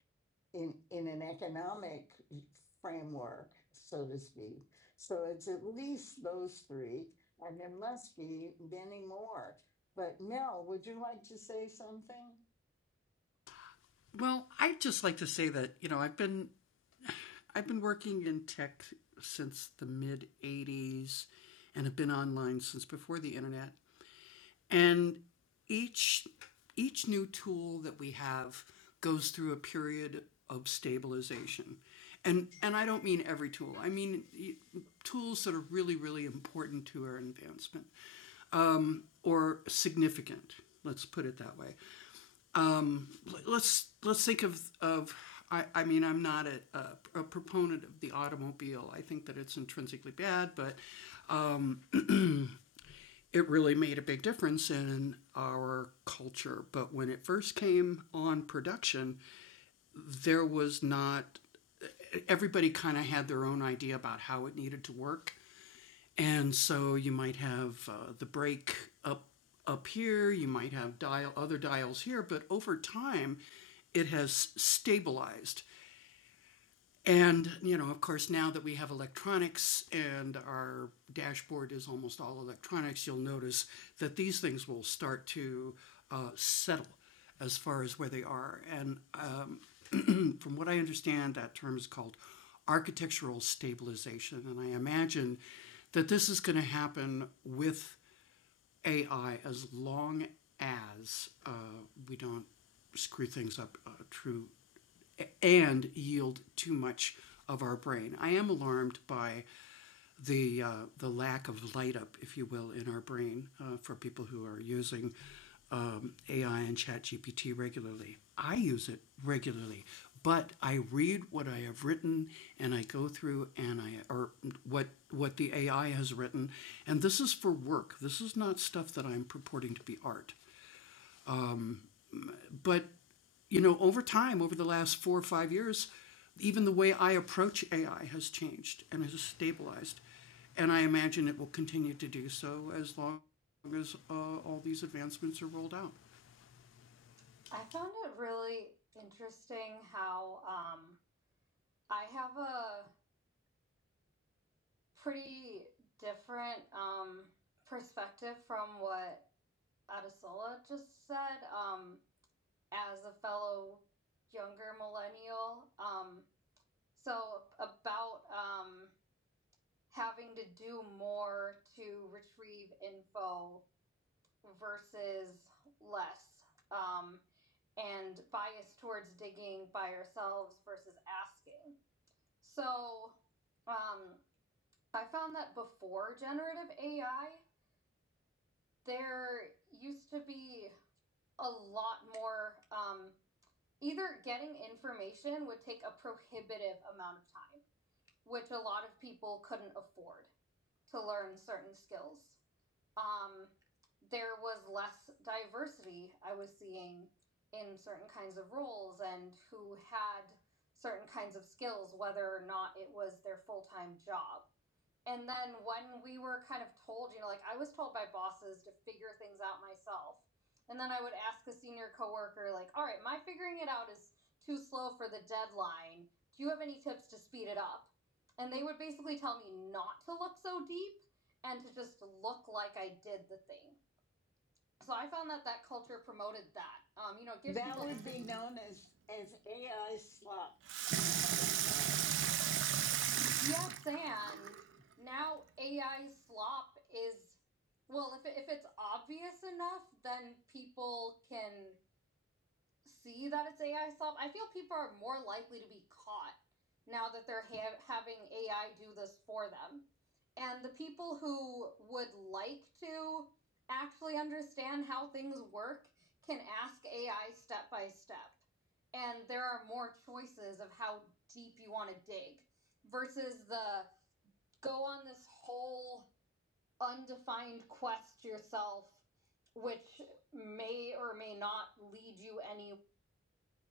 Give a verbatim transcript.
in, in an economic framework, so to speak. So it's at least those three, and there must be many more. But Mel, would you like to say something? Well, I'd just like to say that, you know, I've been I've been working in tech since the mid eighties and have been online since before the internet. And each each new tool that we have goes through a period of stabilization. And and I don't mean every tool. I mean tools that are really, really important to our advancement, um, or significant. Let's put it that way. Um, let's let's think of of. I, I mean, I'm not a, a, a proponent of the automobile. I think that it's intrinsically bad, but um, it really made a big difference in our culture. But when it first came on production, there was not. Everybody kind of had their own idea about how it needed to work, and so you might have uh, the brake up up here. You might have dial other dials here, but over time, it has stabilized. And, you know, of course, now that we have electronics and our dashboard is almost all electronics, you'll notice that these things will start to uh, settle as far as where they are. And um, from what I understand, that term is called architectural stabilization. And I imagine that this is going to happen with A I as long as uh, we don't screw things up uh, true and yield too much of our brain. I am alarmed by the uh, the lack of light up, if you will, in our brain uh, for people who are using um, A I and ChatGPT regularly. I use it regularly, but I read what I have written and I go through and I or what what the A I has written, and this is for work. This is not stuff that I'm purporting to be art. Um, But, you know, over time, over the last four or five years, even the way I approach A I has changed and has stabilized. And I imagine it will continue to do so as long as uh, all these advancements are rolled out. I found it really interesting how um, I have a pretty different um, perspective from what Adesola just said. Um, as a fellow younger millennial, um, so about um, having to do more to retrieve info versus less, um, and bias towards digging by ourselves versus asking. So um, I found that before generative A I, there used to be a lot more, um, either getting information would take a prohibitive amount of time, which a lot of people couldn't afford to learn certain skills. Um, there was less diversity I was seeing in certain kinds of roles and who had certain kinds of skills, whether or not it was their full-time job. And then when we were kind of told, you know, like I was told by bosses to figure things out myself. And then I would ask a senior coworker, like, all right, my figuring it out is too slow for the deadline. Do you have any tips to speed it up? And they would basically tell me not to look so deep and to just look like I did the thing. So I found that that culture promoted that. Um, you know, it gives that people would be known as, as A I slop. Yes, and now A I slop is, well, if, it, if it's obvious enough, then people can see that it's A I slop. I feel people are more likely to be caught now that they're ha- having A I do this for them. And the people who would like to actually understand how things work can ask A I step by step. And there are more choices of how deep you want to dig versus the go on this whole undefined quest yourself, which may or may not lead you any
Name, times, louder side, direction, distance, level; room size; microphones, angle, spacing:
voice 1, 0.5-2.5 2.8-3.5 3.7-7.1 7.4-9.6 10.0-12.4 33.7-33.8 237.5-240.5 240.9-242.1, left 2 dB, 15° left, 0.7 m, -45 dB
voice 2, 14.1-16.5 17.0-23.7 24.0-25.2 25.7-26.5 26.8-42.3 42.5-52.6 52.8-59.6 59.9-61.3 61.8-69.2 69.6-76.2 77.0-86.9 87.4-98.0 98.8-100.3 100.6-102.5 102.9-104.5 105.2-131.8 132.1-132.9 133.5-143.2 143.6-146.5, left 7 dB, 75° left, 0.3 m, -36 dB
voice 3, 147.5-150.9 151.9-152.9 155.0-155.7 156.0-157.3 157.7-159.2 159.9-162.0 162.7-163.8 164.3-166.2 167.0-168.9 169.9-173.6 174.4-176.3 176.7-177.2 177.8-180.8 181.1-181.7 182.4-183.2 183.7-184.2 184.9-187.4 188.8-190.8 191.4-193.1 193.8-197.6 198.3-200.3 200.9-202.2 203.0-203.5 204.1-207.1 207.5-210.4 210.8-214.4 215.1-220.1 220.7-224.0 224.4-226.0 226.3-227.8 228.4-230.9 231.4-233.7 234.8-237.9 243.2-244.6 245.0-247.3 247.9-251.7 252.9-256.3 256.9-259.8 260.4-263.2 263.7-265.8 266.2-268.3 268.9-272.4 272.8-273.9 274.6-276.1 276.8-278.9 279.6-282.8, right 1 dB, 15° right, 1.3 m, -44 dB
Water tap faucet / Sink (filling or washing), 237.7-238.4 240.7-244.6 245.3-245.4, right 10 dB, 75° right, 0.5 m, -36 dB
7.7 x 4.7 x 4.4 m
head